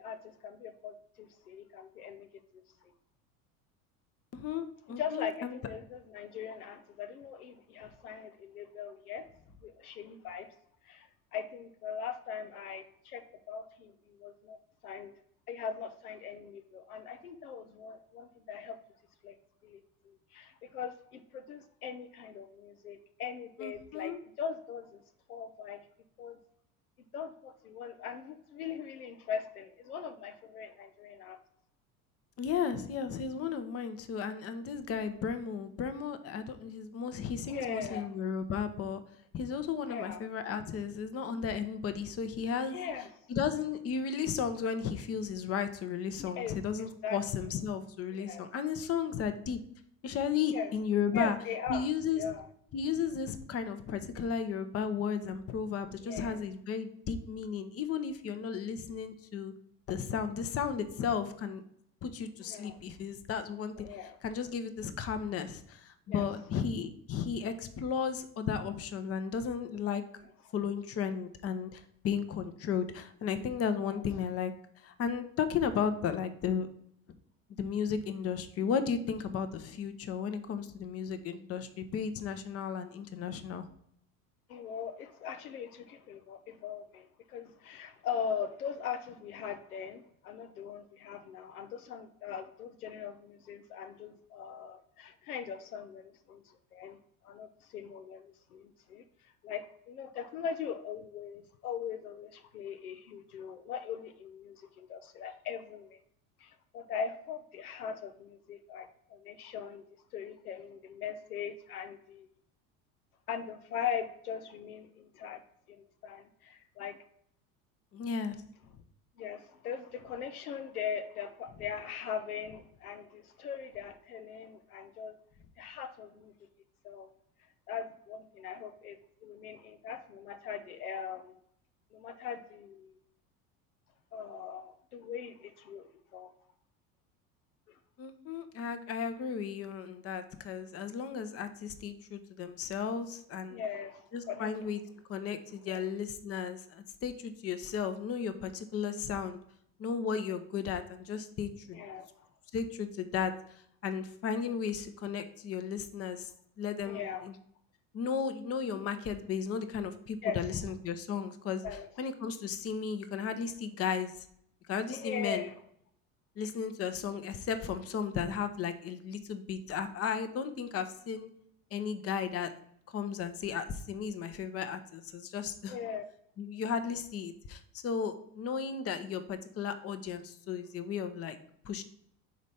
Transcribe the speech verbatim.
artist can be a positive say, it can be a negative say. Mm-hmm, Just like mm-hmm. I think there's this Nigerian artist. I don't know if he has signed a label yet with Shady Vibes. I think the last time I checked about him, he was not signed. He has not signed any label, and I think that was one one thing that helped with his flexibility because he produced any kind of music, any beat, like Mm-hmm. he just does his stuff, like because he does what he wants, and it's really really interesting. It's one of my favorite Nigerian artists. Yes, yes, he's one of mine too. And and this guy Bremo, Bremo, I don't. He's most he sings mostly in Yeah, Yoruba, but he's also one of my yeah, favorite artists. He's not under anybody, so he has he yes, doesn't he release songs when he feels he's right to release songs. He yes, doesn't force exactly. himself to release songs, Yes, and his songs are deep, especially yes, in yes, Yoruba. they He are. They uses are. he uses this kind of particular Yoruba words and proverbs that just has Yeah, a very deep meaning, even if you're not listening to the sound. The sound itself can put you to sleep yeah, if it's that's one thing, yeah, can just give you this calmness. But yes, he he explores other options and doesn't like yes, following trend and being controlled. And I think that's one thing I yes. like. And talking about the like the the music industry, what do you think about the future when it comes to the music industry, be it national and international? Well, it's actually to keep evol- evolving because uh, those artists we had then are not the ones we have now, and those song, uh, those genre of music and those uh, kinds of songs we're listening to then are not the same one we're listening to. Like you know, technology will always, always, always play a huge role, not only in music industry, like everywhere. But I hope the heart of music, like the connection, the storytelling, the message, and the and the vibe just remain intact. You understand? Like Yes. yes, there's the connection they they they are having and the story they are telling and just the heart of music itself. That's one thing I hope it remain intact no matter the um no matter the uh the way it will evolve. Mm-hmm. I, I agree with you on that because as long as artists stay true to themselves and Yes, just connect find with ways to connect to their yes, listeners and stay true to yourself, know your particular sound, know what you're good at, and just stay true, yes, stay true to that. And finding ways to connect to your listeners, let them yeah, in, know know your market base, know the kind of people that yes, listen to your songs. Because when yes, it comes to singing, you can hardly see guys, you can hardly see men yeah, listening to a song except from some that have like a little bit. I, I don't think I've seen any guy that comes and say "Ah, Simi is my favorite artist." It's just yeah, you you hardly see it. So knowing that your particular audience so is a way of like push.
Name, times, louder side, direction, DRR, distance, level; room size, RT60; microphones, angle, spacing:
voice 1, 0.0-2.3 4.9-9.3 9.6-10.5 10.8-14.6 14.8-15.1 15.5-18.8 19.2-19.4 19.6-25.0 25.3-25.8 26.2-26.4 27.1-31.4 37.5-38.1 39.9-40.2 42.7-43.1 46.2-47.2 48.1-48.5 50.5-50.7 51.1-52.5 56.0-56.4 62.4-62.8 63.8-64.2 66.1-66.2 73.9-74.0 84.5-97.0 97.2-106.0 106.4-109.8 110.1-112.3 113.3-115.4 115.7-117.0 119.2-125.2 125.6-126.3 126.8-127.1 127.7-131.4 131.9-133.0 134.1-136.3 137.7-137.8 143.5-144.7 145.7-145.8 151.7-152.3 156.9-157.3 160.2-160.4 161.6-161.9 164.9-165.6 175.7-176.0, left 7 dB, 90° left, 8 dB, 0.6 m, -40 dB
voice 2, 4.3-5.6 23.6-24.2 32.4-39.0 39.3-42.8 43.3-49.6 50.0-51.4 51.7-52.2 52.7-59.5 59.9-61.6 62.0-63.9 64.2-70.0 70.5-76.7 77.6-83.7 117.9-118.4 138.0-143.6 144.1-144.8 145.1-149.4 149.8-151.8 152.5-153.3 153.8-156.3 156.6-157.3 157.9-161.6 162.0-164.1 164.7-165.4 166.4-171.3 171.7-172.5 172.9-175.8 176.4-181.4 181.6-181.8, left 7 dB, 35° left, 9 dB, 0.7 m, -34 dB
5.1 x 4.1 x 5.5 m, 0.69 s
hypercardioid pair, 80°, 43 cm